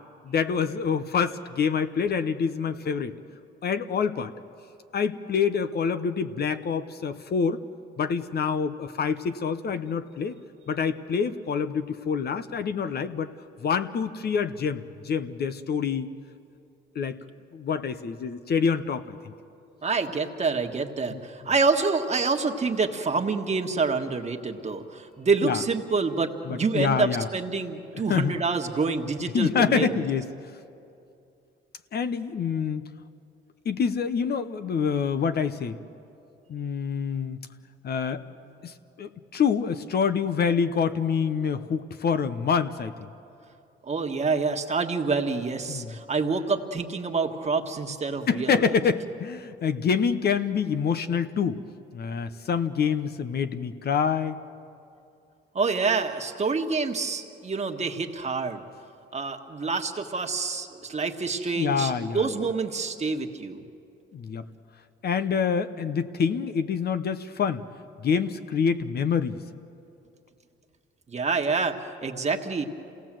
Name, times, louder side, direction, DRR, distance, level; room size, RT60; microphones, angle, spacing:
voice 1, 0.2-3.1 3.6-4.3 4.9-7.6 8.0-10.4 10.7-13.3 13.6-16.1 16.9-17.2 17.5-19.3 21.1-21.2 25.4-25.6 26.5-27.3 28.1-28.3 29.3-30.3 31.9-32.8 33.6-35.8 36.5-37.4 37.8-38.2 38.6-42.9 45.7-45.9 48.3-51.6 51.9-54.4 61.6-62.4 64.1-64.4 65.0-67.6 68.0-69.4, left 6 dB, 55° left, 10 dB, 0.9 m, -26 dB
voice 2, 19.8-30.0 43.8-48.8 55.5-58.6 59.1-63.6 71.1-72.6, right 4 dB, 35° right, 4 dB, 1.7 m, -27 dB
27.5 x 17.5 x 7.6 m, 2.6 s
cardioid pair, 90°, 20 cm